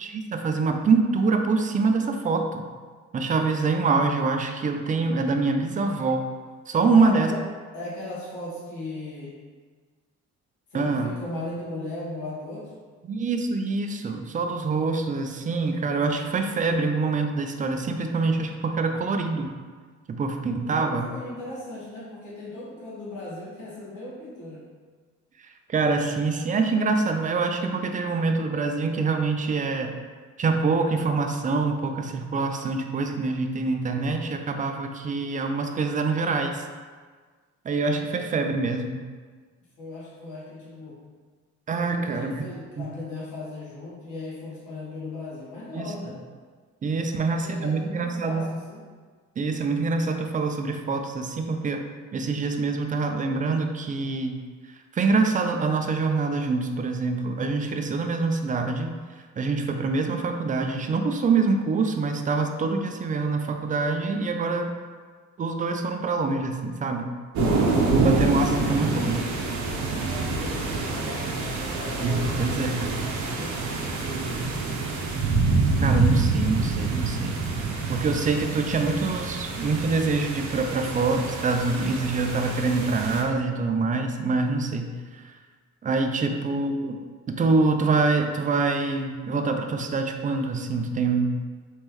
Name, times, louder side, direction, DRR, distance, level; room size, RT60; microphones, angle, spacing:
voice 1, 0.0-2.6 3.1-6.2 6.7-7.3 10.7-11.1 13.0-19.5 20.1-21.1 25.7-30.0 30.4-36.6 37.6-39.0 41.7-42.3 42.8-42.9 45.7-45.9 46.8-48.4 49.4-51.8 52.1-54.4 54.9-58.9 59.4-64.7 65.4-67.1 68.0-69.3 72.0-72.9 75.8-77.4 77.9-84.9 85.8-86.9 87.3-91.3, right 4 dB, 25° right, 5 dB, 0.4 m, -25 dB
voice 2, 6.9-7.5 7.7-9.4 10.7-12.7 20.7-24.7 39.8-41.1 41.8-46.2 47.1-48.9 68.5-68.8 70.0-73.6 86.2-86.7, left 2 dB, 75° left, -7 dB, 1.3 m, -38 dB
sound 1, 67.4-83.2, right 3 dB, 70° right, 0.7 m, -26 dB
3.5 x 3.1 x 3.0 m, 1.5 s
cardioid pair, 90°, 30 cm